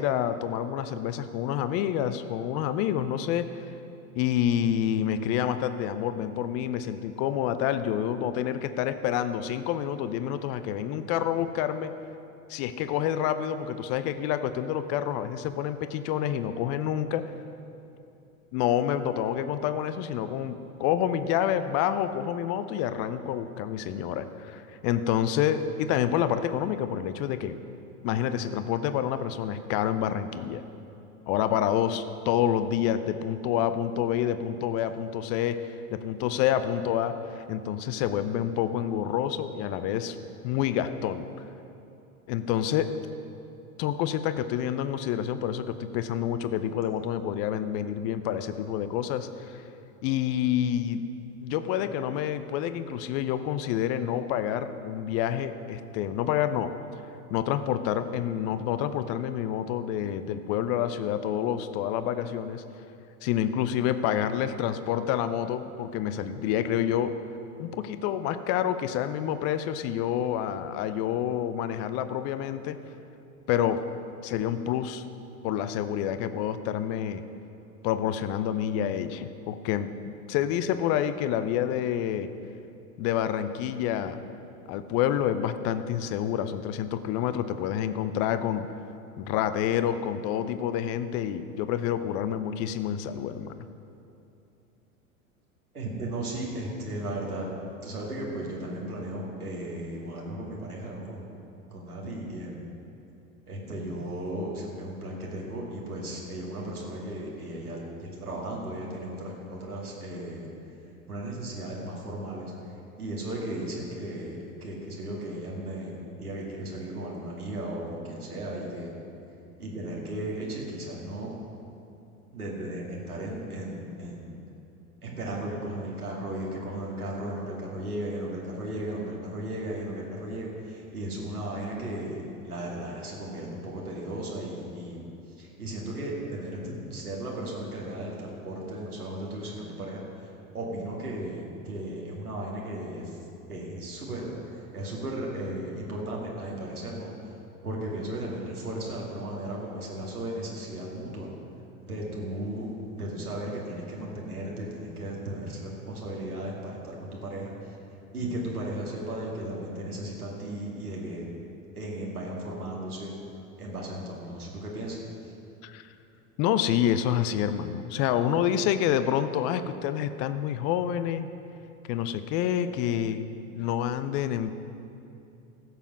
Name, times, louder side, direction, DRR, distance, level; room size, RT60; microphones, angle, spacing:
voice 1, 0.0-3.5 4.2-11.9 12.5-17.3 18.5-27.6 28.0-30.6 31.3-35.6 35.9-40.2 40.4-41.3 42.3-42.9 43.8-49.6 50.0-51.0 51.4-56.7 57.3-62.6 63.2-67.1 67.6-72.8 73.5-73.8 74.2-75.0 75.4-77.2 77.8-79.9 80.3-82.3 83.0-84.2 84.7-88.7 89.2-93.7 165.6-165.9 166.4-171.3 171.9-174.5, left 10 dB, 35° left, 11 dB, 0.6 m, -28 dB
voice 2, 95.7-97.5 97.8-101.3 101.7-102.7 103.5-110.5 111.1-112.5 113.0-118.9 119.6-121.3 122.3-124.4 125.0-132.2 132.4-135.0 135.4-147.3 147.6-151.3 151.8-157.8 158.1-161.3 161.8-163.1 163.6-165.3, right 1 dB, 85° right, -3 dB, 2.3 m, -35 dB
15.5 x 7.2 x 5.4 m, 2.7 s
figure-of-eight pair, 85°, 44 cm